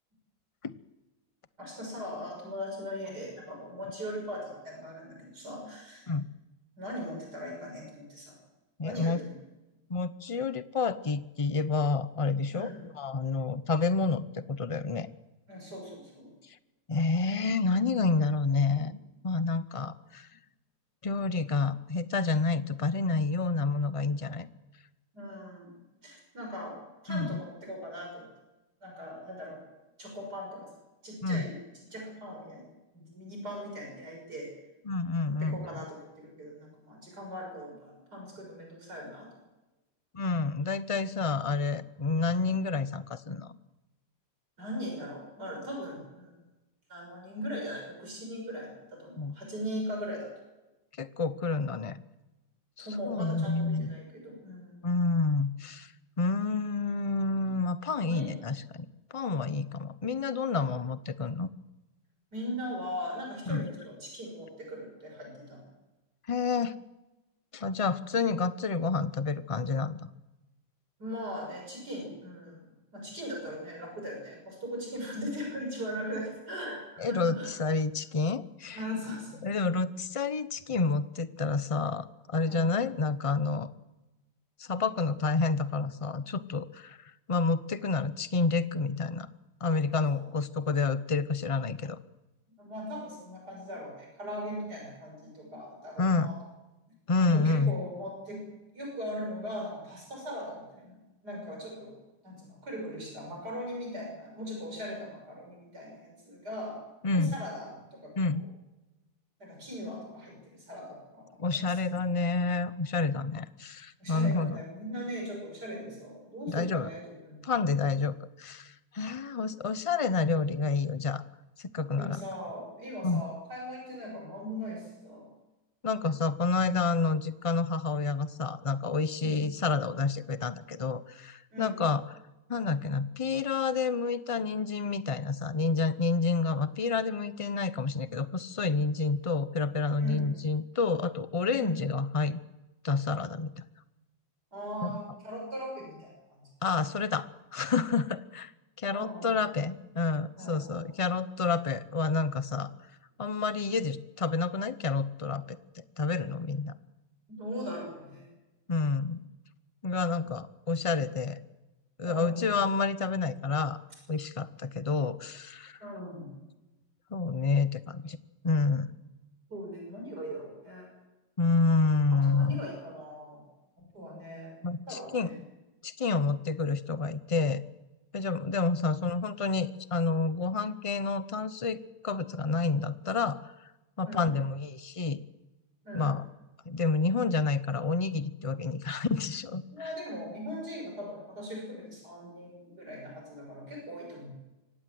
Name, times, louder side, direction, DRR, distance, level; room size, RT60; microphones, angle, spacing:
voice 1, 1.6-6.1 6.8-8.4 8.8-9.3 12.5-12.8 15.5-16.3 25.1-25.7 26.0-28.3 28.8-29.7 30.0-30.7 31.0-32.7 32.9-34.5 35.2-39.3 44.6-46.3 46.9-50.3 52.8-54.9 58.1-58.4 62.3-65.6 71.0-72.6 72.9-77.6 78.7-79.4 82.5-82.8 90.2-90.3 92.6-96.4 97.2-102.0 102.2-106.8 107.1-108.4 109.4-111.3 111.7-112.0 114.0-117.5 122.0-125.3 129.2-129.6 131.5-131.8 140.0-140.3 141.6-141.8 144.5-146.5 148.9-149.4 150.4-150.9 157.3-158.3 162.1-162.5 165.8-166.4 169.5-170.9 172.1-173.4 173.8-175.4 184.1-184.4 185.8-186.2 189.7-194.3, equal, 70° right, 1 dB, 7.0 m, -40 dB
voice 2, 8.8-9.2 9.9-12.7 13.0-15.1 16.9-19.0 19.2-20.3 21.0-24.5 27.1-27.4 31.2-31.5 34.9-35.7 40.1-43.5 49.2-49.4 51.0-52.0 52.8-54.0 54.8-55.9 56.2-58.9 59.1-61.5 63.5-63.7 66.3-66.8 67.5-70.1 77.0-78.8 79.4-83.7 84.6-87.0 87.3-89.3 89.6-92.0 96.0-96.3 97.1-97.7 107.0-107.4 108.2-108.4 111.4-114.6 116.5-116.9 117.4-121.2 121.6-122.2 123.0-123.2 125.8-132.0 132.5-142.4 142.8-143.5 144.8-145.0 146.6-148.5 148.8-152.7 153.2-156.7 158.7-159.2 159.8-161.4 162.0-163.8 164.1-165.8 167.1-168.2 168.4-168.9 171.4-172.6 174.6-175.3 175.8-177.6 178.1-183.5 184.0-185.2 185.9-186.2 186.6-189.6, left 4 dB, 30° left, 13 dB, 0.7 m, -29 dB
24.5 x 18.0 x 7.8 m, 1.1 s
omnidirectional pair, 1.8 m